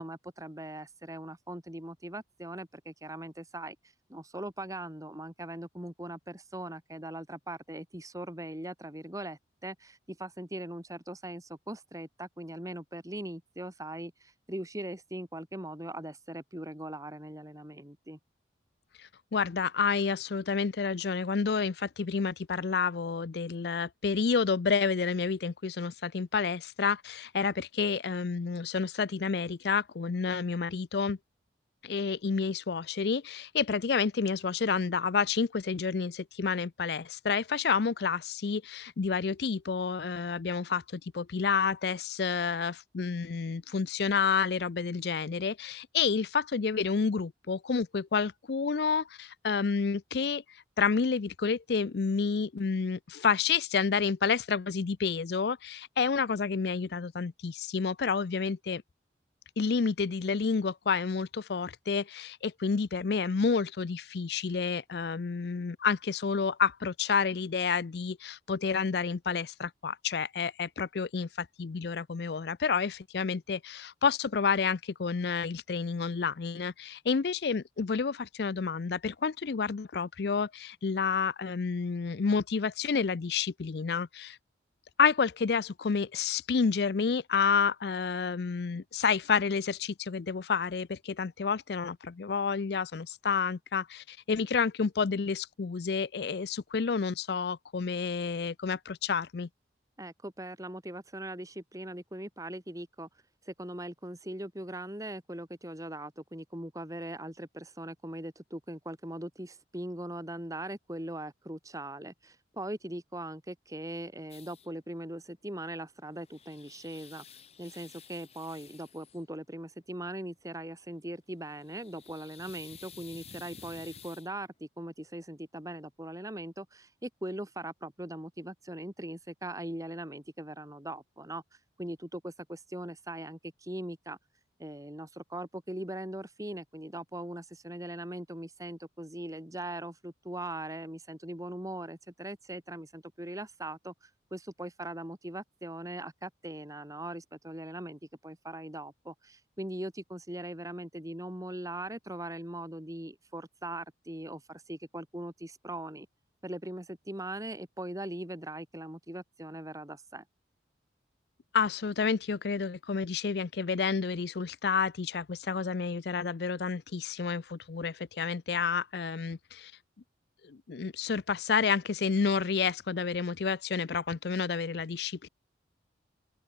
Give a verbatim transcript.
me potrebbe essere una fonte di motivazione perché chiaramente sai, non solo pagando, ma anche avendo comunque una persona che è dall'altra parte e ti "sorveglia", tra virgolette, ti fa sentire in un certo senso costretta, quindi almeno per l'inizio, sai, riusciresti in qualche modo ad essere più regolare negli allenamenti. Guarda, hai assolutamente ragione. Quando infatti prima ti parlavo del periodo breve della mia vita in cui sono stata in palestra, era perché, ehm, sono stata in America con mio marito e i miei suoceri e praticamente mia suocera andava cinque, sei giorni in settimana in palestra e facevamo classi di vario tipo, ehm, abbiamo fatto tipo Pilates, eh, f mhmm, funzionale, robe del genere e il fatto di avere un gruppo, comunque qualcuno, ehm, che tra mille virgolette mi, mhmm, "facesse andare in palestra quasi di peso", è una cosa che mi ha aiutato tantissimo, però ovviamente il limite della lingua qua è molto forte e quindi per me è molto difficile, uhm, anche solo approcciare l'idea di poter andare in palestra qua, cioè è è proprio infattibile ora come ora, però effettivamente posso provare anche con il training online. E invece volevo farti una domanda, per quanto riguarda proprio la, ehm, motivazione e la disciplina, hai qualche idea su come spingermi a, ehm, sai, fare l'esercizio che devo fare? Perché tante volte non ho proprio voglia, sono stanca e mi creo anche un po' delle scuse e e su quello non so come come approcciarmi. Ecco, per la motivazione e la disciplina di cui mi parli, ti dico, secondo me il consiglio più grande è quello che ti ho già dato, quindi comunque avere altre persone, come hai detto tu, che in qualche modo ti spingono ad andare, quello è cruciale. Poi ti dico anche che eh, dopo le prime due settimane la strada è tutta in discesa, nel senso che poi dopo appunto le prime settimane inizierai a sentirti bene dopo l'allenamento, quindi inizierai poi a ricordarti come ti sei sentita bene dopo l'allenamento e quello farà proprio da motivazione intrinseca agli allenamenti che verranno dopo, no, quindi tutta questa questione, sai, anche chimica, ehm, il nostro corpo che libera endorfine, quindi dopo una sessione di allenamento mi sento così leggero, fluttuare, mi sento di buon umore, eccetera, eccetera, mi sento più rilassato, questo poi farà da motivazione a catena, no, rispetto agli allenamenti che poi farai dopo. Quindi io ti consiglierei veramente di non mollare, trovare il modo di forzarti o far sì che qualcuno ti sproni per le prime settimane e poi da lì vedrai che la motivazione verrà da sé. Assolutamente, io credo che come dicevi anche vedendo i risultati, cioè questa cosa mi aiuterà davvero tantissimo in futuro effettivamente a, ehm, mhmm, sorpassare anche se non riesco ad avere motivazione, però quantomeno ad avere la discipli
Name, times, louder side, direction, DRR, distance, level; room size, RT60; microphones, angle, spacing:
voice 1, 0.0-3.8 4.1-18.2 100.0-103.1 103.4-117.2 117.6-131.4 131.8-134.2 134.6-156.1 156.4-160.2, right 1 dB, 20° right, 2.7 m, -40 dB
voice 2, 19.0-31.2 31.8-58.8 59.6-84.4 85.0-99.5 161.5-169.7 170.4-175.3, left 5 dB, 60° left, 0.5 m, -29 dB
sound 1, 114.3-114.7 116.0-119.3 121.5-124.3, left 7 dB, 35° left, 7.1 m, -52 dB
open air
head